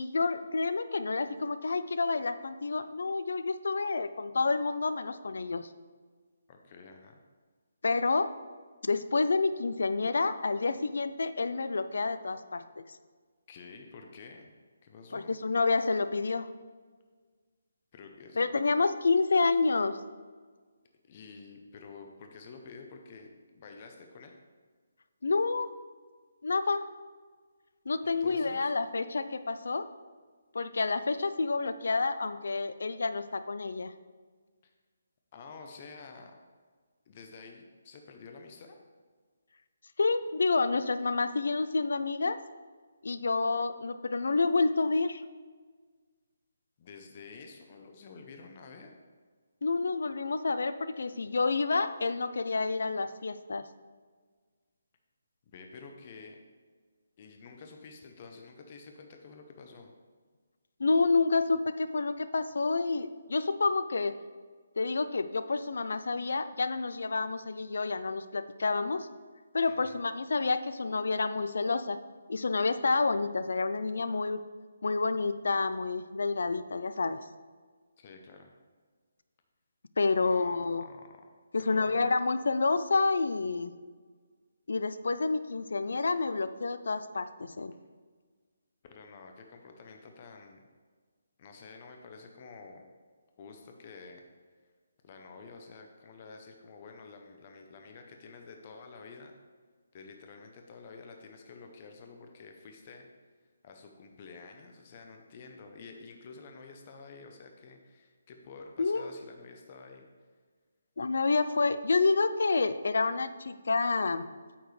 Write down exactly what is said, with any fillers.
Y yo, créeme que no era así como que: "Ay, quiero bailar contigo". No, yo yo estuve con todo el mundo menos con ellos. Okey, ajá. Pero después de mi quinceañera, al día siguiente, él me bloquea de todas partes. ¿Qué? ¿Por qué? ¿Qué Porque pasó? su novia se lo pidió. Pero eso Pero teníamos quince años. Y, pero, ¿por qué se lo pidió? ¿Porque bailaste con él? No, nada. No tengo idea ¿Entonces? la fecha que pasó, porque a la fecha sigo bloqueada, aunque él ya no está con ella. Ah, o sea, ¿desde ahí se perdió la amistad? Sí, digo, nuestras mamás siguieron siendo amigas y yo no, pero no lo he vuelto a ver. ¿Desde eso no se volvieron a ver? No nos volvimos a ver porque si yo iba, él no quería ir a las fiestas. Ve, pero que... ¿Y nunca supiste entonces? ¿Nunca te diste cuenta qué fue lo que pasó? No, nunca supe qué fue lo que pasó y yo supongo que, te digo que yo por su mamá sabía, ya no nos llevábamos ella y yo, ya no nos platicábamos, pero por su Ujú. mami sabía que su novia era muy celosa y su novia estaba bonita, o sea, era una niña muy, muy bonita, muy delgadita, ya sabes. Sí, claro. Pero No, que su novia era pero... muy celosa y, y después de mi quinceañera me bloqueó de todas partes él. Pero no, qué comportamiento tan... No sé, no me parece como justo que la novia, o sea, ¿cómo le va a decir? Como, bueno, la, la, la amiga que tienes de toda la vida, de literalmente toda la vida, la tienes que bloquear solo porque fuiste a su cumpleaños, o sea, no entiendo. Y, y incluso la novia estaba ahí, o sea, ¿qué, qué pudo haber Sí, pasado si la novia estaba ahí? la novia fue, yo digo que era una chica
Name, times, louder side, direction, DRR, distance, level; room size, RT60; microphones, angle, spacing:
voice 1, 0.0-5.7 7.8-8.3 8.8-12.6 15.1-16.5 18.4-20.0 25.2-25.7 26.4-26.8 27.9-29.9 30.5-33.9 40.0-42.4 43.0-45.2 49.6-53.6 60.8-64.1 64.8-69.1 69.5-72.0 72.3-74.4 74.8-77.2 80.0-80.8 81.5-83.7 84.7-87.7 108.8-109.1 111.0-114.3, left 3 dB, 70° left, 12 dB, 0.5 m, -29 dB
voice 2, 6.5-7.2 13.5-14.5 14.8-15.3 17.9-18.7 21.0-23.3 23.5-24.3 28.0-28.7 34.6-34.7 35.3-36.3 37.1-38.8 46.8-49.0 55.5-56.4 57.2-59.9 69.6-70.0 78.0-78.5 80.2-81.1 81.6-82.1 88.9-90.6 91.4-92.8 93.4-94.2 95.0-99.3 99.9-103.1 103.6-110.1, left 4 dB, 30° left, 4 dB, 0.7 m, -49 dB
9.0 x 7.1 x 3.3 m, 1.5 s
hypercardioid pair, 170°, 0 cm